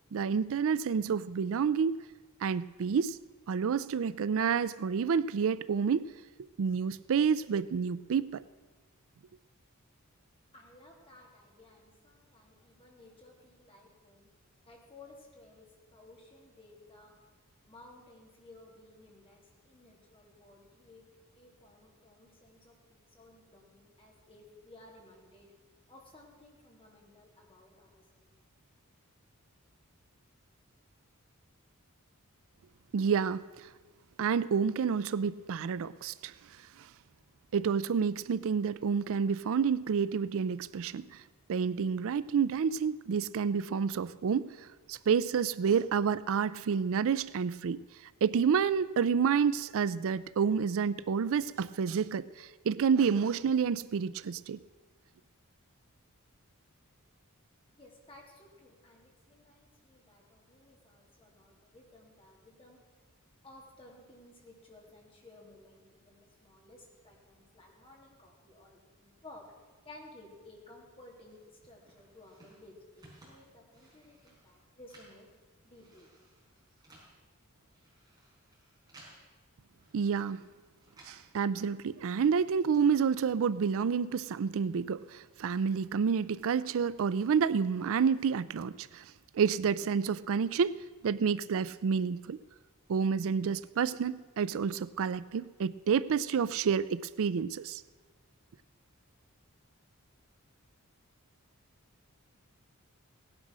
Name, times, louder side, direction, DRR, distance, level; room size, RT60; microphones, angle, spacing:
voice 1, 0.1-2.0 2.4-3.2 3.5-6.1 6.6-8.4 32.9-33.7 34.2-36.3 36.8-36.9 37.5-41.0 41.5-47.8 48.2-54.6 79.9-80.4 81.1-89.1 89.3-92.4 92.9-97.8, right 6 dB, 65° right, 17 dB, 0.4 m, -29 dB
voice 2, 10.5-14.3 14.6-15.6 15.9-17.1 17.6-21.0 21.3-25.5 25.9-28.3 57.8-62.8 63.4-69.4 69.8-71.4 71.6-75.3 75.6-76.1, left 2 dB, 25° left, -1 dB, 3.3 m, -56 dB
sound 1, 71.3-81.3 81.6-83.7, right 1 dB, 20° right, 5.1 m, -61 dB
17.0 x 11.5 x 6.1 m, 1.4 s
head